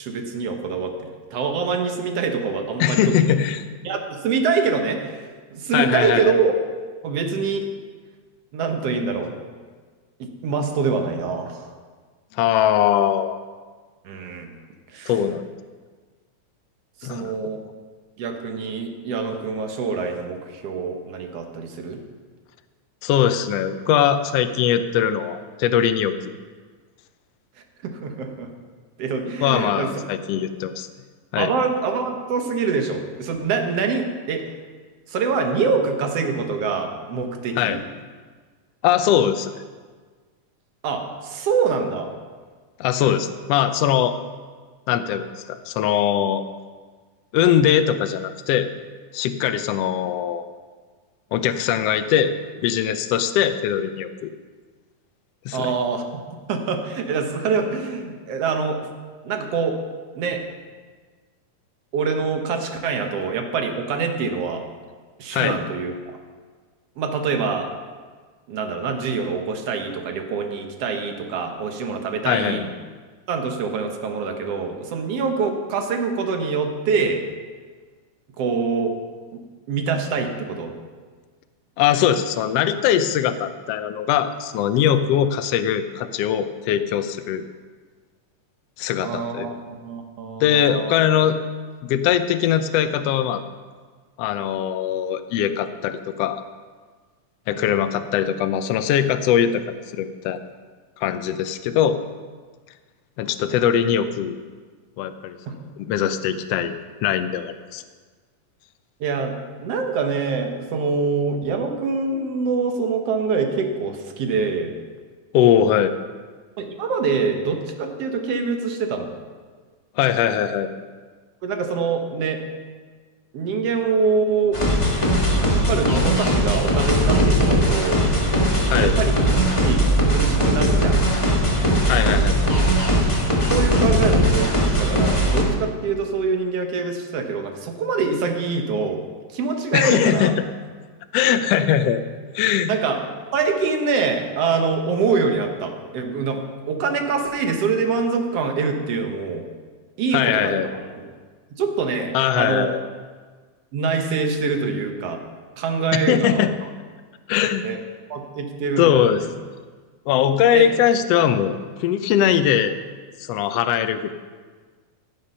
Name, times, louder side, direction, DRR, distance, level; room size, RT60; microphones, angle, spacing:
voice 1, 0.0-3.4 3.8-6.5 7.0-7.7 8.5-9.3 10.2-11.7 14.0-14.5 14.9-15.1 17.0-17.6 18.2-22.0 27.8-28.5 29.0-29.9 31.4-34.5 35.1-37.8 40.8-42.1 55.5-56.2 56.5-58.9 59.2-59.8 60.1-60.4 61.9-64.6 65.2-65.9 67.0-67.7 68.5-72.7 73.3-77.2 78.4-78.9 79.3-79.4 79.7-80.7 89.0-91.0 97.5-97.8 105.5-105.6 109.0-109.3 109.6-114.7 116.6-119.1 121.4-122.4 123.3-124.9 125.5-128.1 128.8-131.0 133.4-139.0 139.3-140.3 142.7-149.5 150.0-151.1 151.5-152.7 153.7-155.2 155.6-156.5 157.6-157.8 158.1-159.3 160.5-160.7, right 5 dB, 60° right, 4 dB, 1.9 m, -25 dB
voice 2, 2.8-3.6 5.7-6.4 12.4-13.4 15.1-15.5 17.0-17.3 23.0-26.1 29.4-30.9 31.3-31.5 37.6-37.8 38.8-39.5 42.8-44.1 44.9-46.4 47.3-48.7 49.1-50.4 51.3-52.3 52.6-54.3 55.4-55.7 65.3-65.6 72.2-72.7 81.8-87.4 88.8-89.5 90.4-91.4 91.8-93.4 94.2-96.4 97.5-99.6 99.9-100.4 101.0-102.0 103.2-104.4 105.0-105.4 105.8-106.7 107.0-107.8 115.3-115.9 120.0-120.7 128.7-128.9 131.8-132.5 139.7-140.4 141.1-142.0 142.3-142.7 150.1-150.7 152.1-152.8 155.9-156.5 157.3-157.7 158.8-159.2 160.1-162.8 163.2-164.1, left 10 dB, 85° left, 10 dB, 1.4 m, -21 dB
sound 1, 124.5-135.4, equal, 20° left, 0.8 m, -19 dB
15.0 x 7.9 x 5.5 m, 1.5 s
omnidirectional pair, 3.7 m